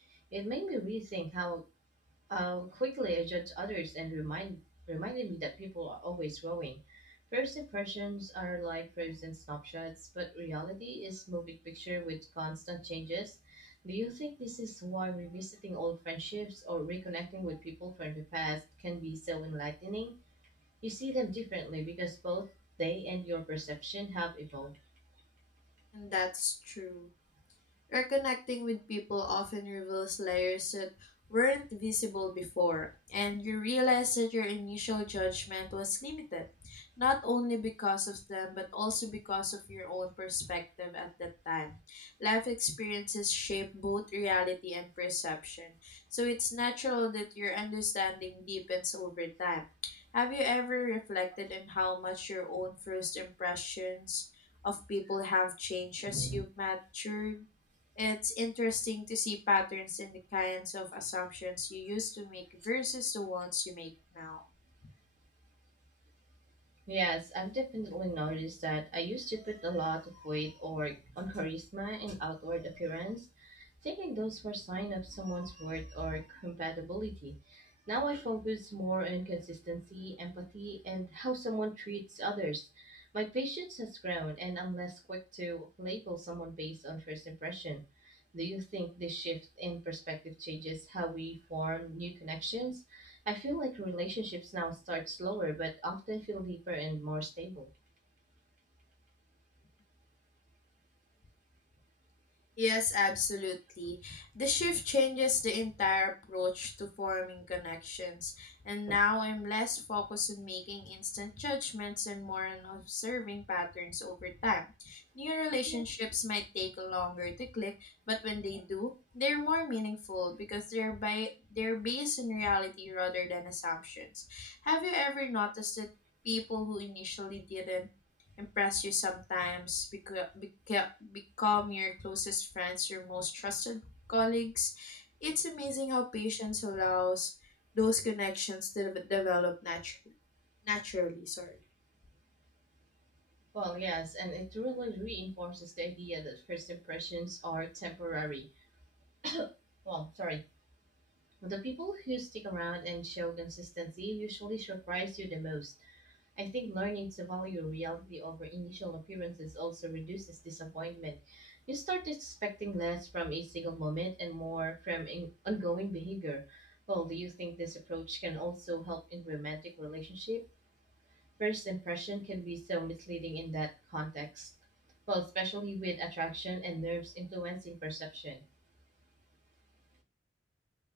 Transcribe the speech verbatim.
It made me rethink how uh, quickly I judge others and remind reminded me that people are always growing. First impressions are like frozen snapshots, but reality is moving picture with constant changes. Do you think this is why revisiting old friendships or reconnecting with people from the past can be so enlightening? You see them differently because both they and your perception have evolved. And that's true. Reconnecting with people often reveals layers that weren't visible before, and you realize that your initial judgment was limited, not only because of them, but also because of your own perspective at that time. Life experiences shape both reality and perception, so it's natural that your understanding deepens over time. Have you ever reflected on how much your own first impressions of people have changed as you've matured? It's interesting to see patterns in the kinds of assumptions you used to make versus the ones you make now. Yes, I've definitely noticed that I used to put a lot of weight or on charisma and outward appearance, thinking those were sign of someone's worth or compatibility. Now I focus more on consistency, empathy, and how someone treats others. My patience has grown, and I'm less quick to label someone based on first impression. Do you think this shift in perspective changes how we form new connections? I feel like relationships now start slower but often feel deeper and more stable. Yes, absolutely. The shift changes the entire approach to forming connections, and now I'm less focused on making instant judgments and more on observing patterns over time. New relationships might take longer to click, but when they do, they're more meaningful because they're by they're based on reality rather than assumptions. Have you ever noticed that people who initially didn't impress you sometimes beca- beca- become your closest friends, your most trusted colleagues? It's amazing how patience allows those connections to de- develop naturally. Naturally, sorry. Well, yes, and it really reinforces the idea that first impressions are temporary. Well, sorry. The people who stick around and show consistency usually surprise you the most. I think learning to value reality over initial appearances also reduces disappointment. You start expecting less from a single moment and more from in- ongoing behavior. Well, do you think this approach can also help in romantic relationship? First impression can be so misleading in that context. Well, especially with attraction and nerves influencing perception.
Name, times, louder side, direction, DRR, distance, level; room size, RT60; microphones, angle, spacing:
voice 1, 0.1-1.6 2.3-4.6 4.9-20.1 20.8-22.4 22.8-24.8 56.1-56.4 66.9-97.7 108.9-109.0 115.7-115.8 143.5-148.5 149.2-149.5 149.8-150.4 151.4-156.0 156.4-170.4 171.4-174.5 175.1-178.4, right 2 dB, 45° right, 2 dB, 0.8 m, -38 dB
voice 2, 25.9-27.1 27.9-54.2 54.6-57.4 58.0-64.4 102.6-125.9 126.2-127.9 128.4-133.8 134.1-137.3 137.7-140.0 140.7-141.6, left 3 dB, 45° left, 5 dB, 0.5 m, -34 dB
3.0 x 2.1 x 2.4 m, 0.26 s
head